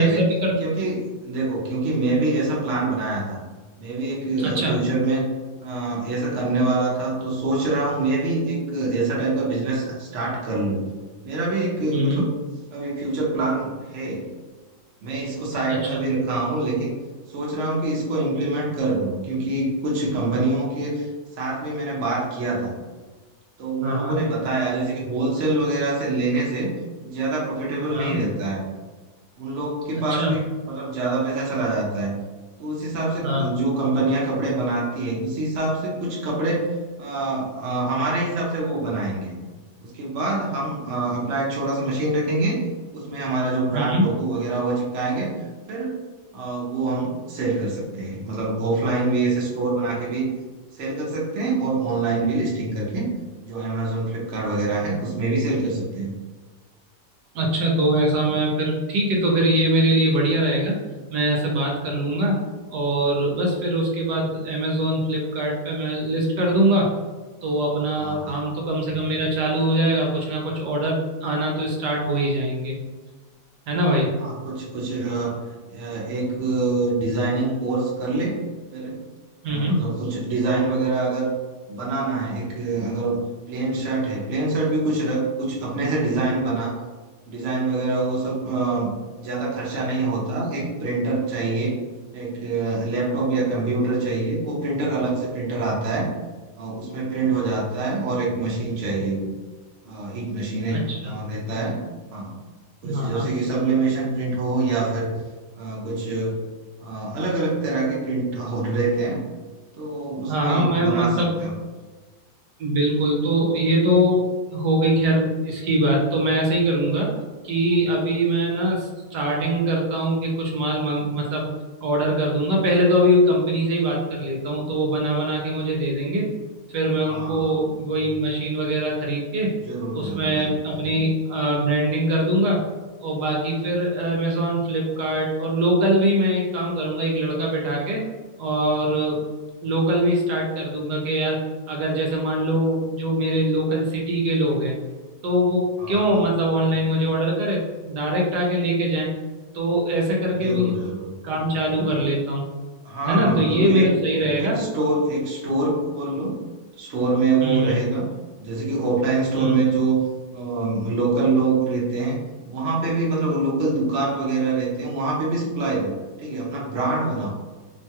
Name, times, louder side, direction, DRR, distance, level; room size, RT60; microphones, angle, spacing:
voice 1, 0.0-0.6 4.4-4.8 11.9-12.2 15.7-16.0 23.8-24.2 27.9-28.2 29.9-30.3 33.2-33.5 43.7-44.0 57.3-60.8 61.1-62.4 62.7-66.9 67.4-72.8 73.7-74.1 79.4-79.8 100.7-101.1 102.8-103.3 110.3-111.4 112.6-117.1 117.4-121.5 121.8-126.3 126.7-129.5 129.9-132.6 133.0-138.0 138.4-139.2 139.6-141.4 141.7-144.7 145.2-149.1 149.5-150.8 151.2-152.4 153.0-154.7 157.4-157.8 159.4-159.6, right 1 dB, 80° right, -1 dB, 1.2 m, -22 dB
voice 2, 0.6-3.4 3.8-5.3 5.6-10.9 11.2-12.3 12.7-14.3 15.0-16.9 17.3-21.1 21.3-22.8 23.6-26.7 27.0-28.6 29.4-32.1 32.6-36.7 37.0-39.4 39.8-42.7 42.9-45.3 45.7-46.0 46.3-50.4 50.8-53.1 53.4-56.1 67.9-68.4 74.2-75.4 75.7-78.4 78.7-79.0 79.5-81.3 81.7-83.2 83.5-86.8 87.3-91.8 92.1-96.1 96.6-99.3 99.8-101.8 102.1-102.3 102.8-105.1 105.6-106.4 106.8-109.2 109.8-111.5 127.1-127.5 129.6-130.6 145.8-146.2 150.4-151.1 152.8-153.9 154.4-156.4 156.8-158.1 158.4-160.0 160.3-162.2 162.5-165.9 166.2-167.3, right 3 dB, 55° right, -4 dB, 0.9 m, -25 dB
3.0 x 2.3 x 2.7 m, 1.3 s
omnidirectional pair, 1.8 m